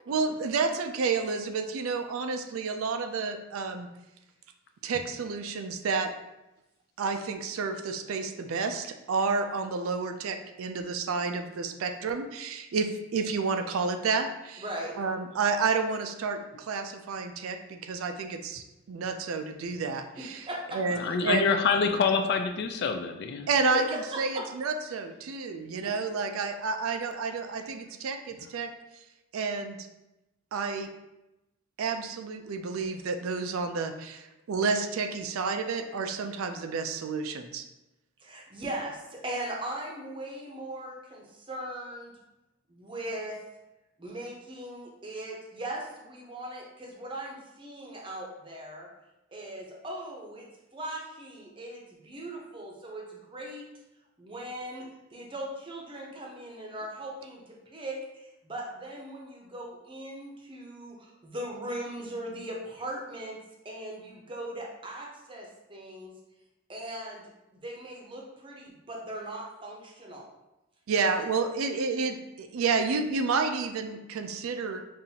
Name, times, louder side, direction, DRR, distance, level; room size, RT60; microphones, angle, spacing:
voice 1, 0.1-3.9 4.8-6.1 7.0-14.6 15.0-20.5 20.7-21.4 23.5-23.8 24.2-28.7 29.3-29.8 30.5-30.9 31.8-37.6 70.9-74.8, right 4 dB, 75° right, 6 dB, 0.4 m, -30 dB
voice 2, 14.6-14.9 20.2-20.8 23.7-24.5 25.8-25.9 38.2-42.2 42.7-43.4 44.0-48.9 49.3-53.6 54.2-66.1 66.7-67.2 67.5-70.2 71.0-71.2, right 1 dB, 25° right, -1 dB, 0.6 m, -39 dB
voice 3, 21.0-23.5 25.5-25.6, left 5 dB, 50° left, 6 dB, 0.3 m, -26 dB
5.4 x 2.5 x 2.8 m, 0.96 s
head